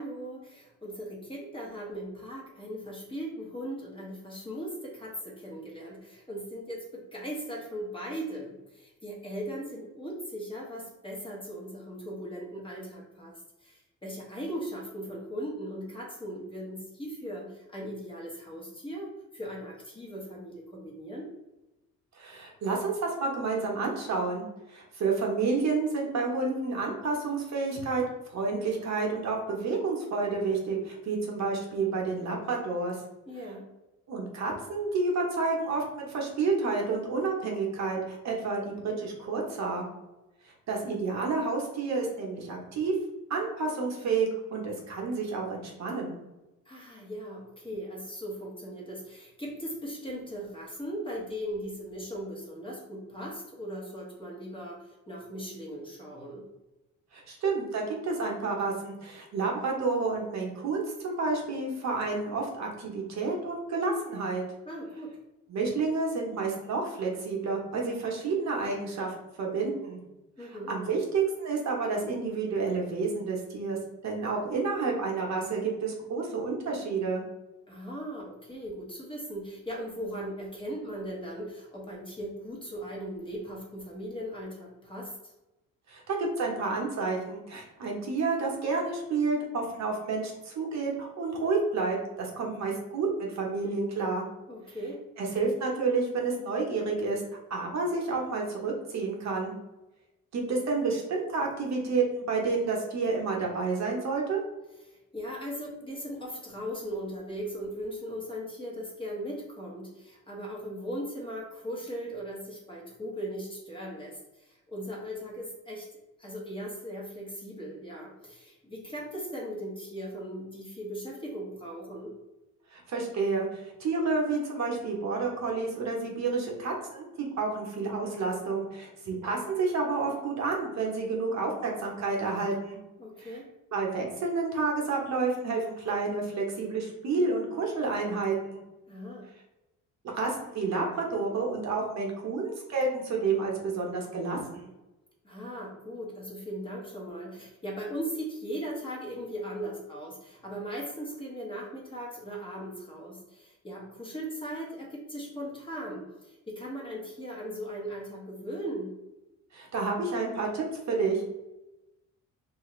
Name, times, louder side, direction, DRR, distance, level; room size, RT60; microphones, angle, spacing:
voice 1, 0.0-13.3 13.6-21.3 33.3-33.7 46.6-56.4 64.6-65.2 70.4-70.8 77.7-85.1 94.5-95.0 104.9-115.9 116.2-122.1 133.0-133.5 138.9-139.3 145.2-159.0, equal, 15° left, -3 dB, 0.9 m, -38 dB
voice 2, 22.2-28.0 28.3-33.0 34.1-39.8 40.7-42.9 43.3-46.2 57.1-64.4 65.5-70.0 70.4-73.8 74.0-77.2 85.9-94.2 95.2-97.2 97.5-99.5 100.3-104.4 122.7-132.8 133.2-133.4 133.7-138.6 140.0-144.7 159.5-161.3, right 4 dB, 60° right, -1 dB, 0.8 m, -30 dB
2.7 x 2.4 x 3.0 m, 0.99 s
cardioid pair, 95°, 32 cm